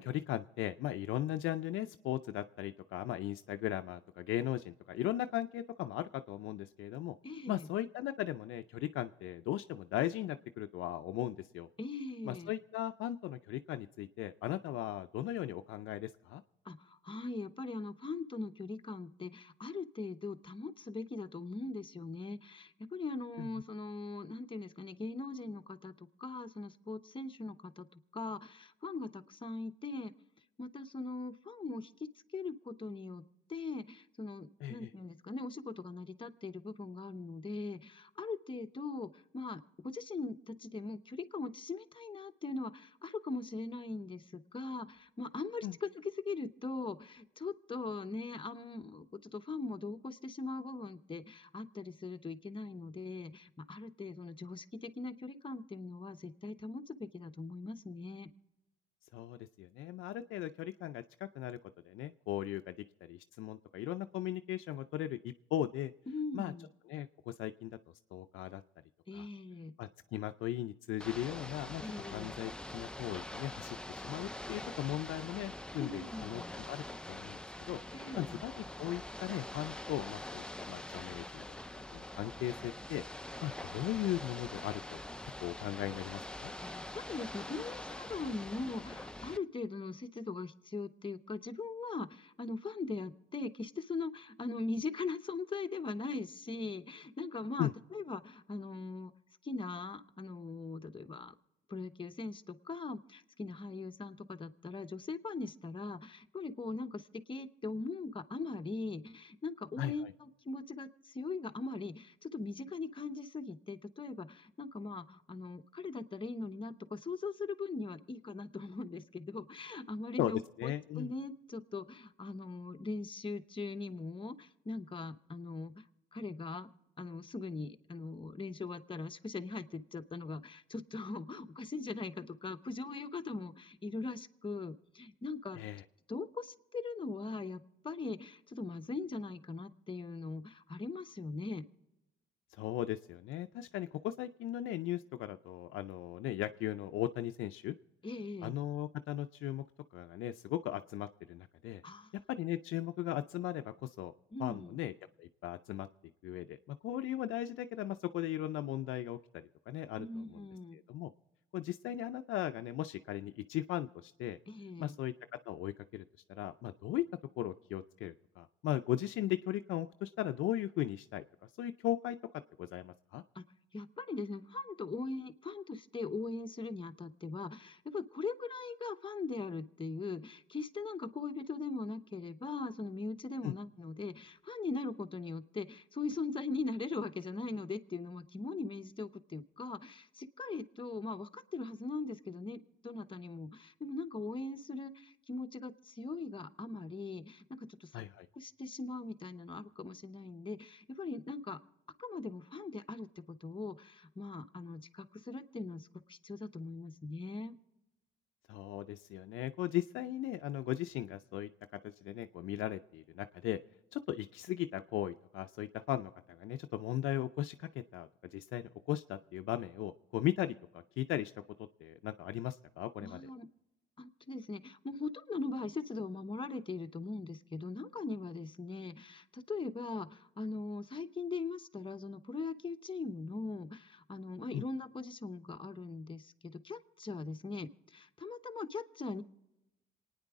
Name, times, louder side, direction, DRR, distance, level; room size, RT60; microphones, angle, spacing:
voice 1, 0.0-7.1 7.5-11.7 12.2-16.4 23.4-23.5 34.6-34.9 45.6-45.8 59.1-61.6 61.9-62.8 63.0-65.9 66.3-66.5 66.9-67.8 68.1-68.6 69.1-69.3 69.8-77.8 78.2-81.5 81.9-83.0 83.4-85.0 85.4-86.5 97.6-97.7 109.8-110.1 120.2-121.1 135.5-135.8 142.5-147.8 148.4-149.6 149.9-151.8 152.3-154.1 154.4-154.9 155.2-155.9 156.2-160.4 160.7-161.1 161.5-164.4 164.8-165.1 165.5-166.0 166.3-167.0 167.4-171.2 171.6-172.2 172.6-173.2 183.4-183.5 197.9-198.3 208.5-211.5 211.8-213.6 213.9-221.3 221.8-223.3 234.5-234.6, left 13 dB, 85° left, 7 dB, 0.4 m, -37 dB
voice 2, 7.2-7.7 11.8-12.5 16.6-27.9 28.1-30.1 30.6-31.9 32.3-33.2 33.5-58.3 66.1-66.7 69.1-69.7 71.8-72.4 75.8-76.5 77.9-78.4 86.6-99.1 99.4-101.3 101.7-125.8 126.1-126.7 127.0-135.6 136.1-141.6 148.0-148.5 151.8-152.1 154.3-154.8 160.0-160.8 164.5-164.9 173.3-173.4 173.7-198.0 198.3-201.6 202.0-207.6 223.0-223.5 224.0-239.2, left 3 dB, 25° left, 7 dB, 0.9 m, -41 dB
Ocean / Boat Water vehicle, 71.0-89.4, left 1 dB, 5° left, 0.5 m, -45 dB
27.0 x 9.6 x 3.6 m, 0.97 s
cardioid pair, 90°, 20 cm